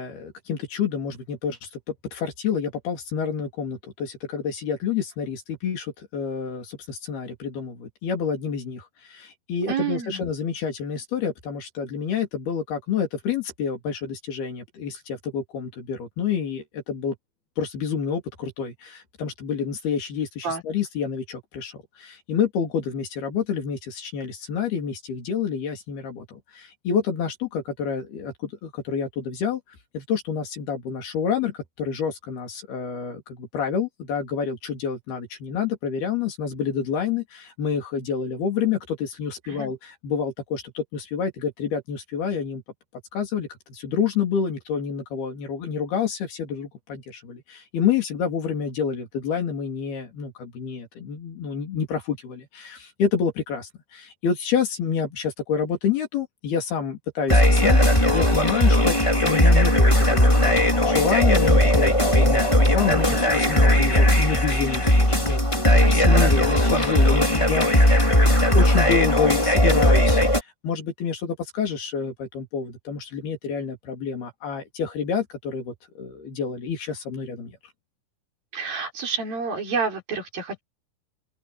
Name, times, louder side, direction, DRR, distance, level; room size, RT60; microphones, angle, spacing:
voice 1, 0.0-1.8 2.1-17.2 17.6-29.6 29.9-42.6 43.1-57.8 58.1-65.4 65.7-77.6, left 7 dB, 75° left, 5.4 m, -28 dB
voice 2, 9.7-10.2 20.4-20.6 39.5-39.7 62.9-63.3 65.8-66.4 78.5-80.6, right 5 dB, 65° right, 8.0 m, -29 dB
vocal perc outro music, 57.3-70.4, left 1 dB, 10° left, 3.5 m, -18 dB
open air
omnidirectional pair, 4.5 m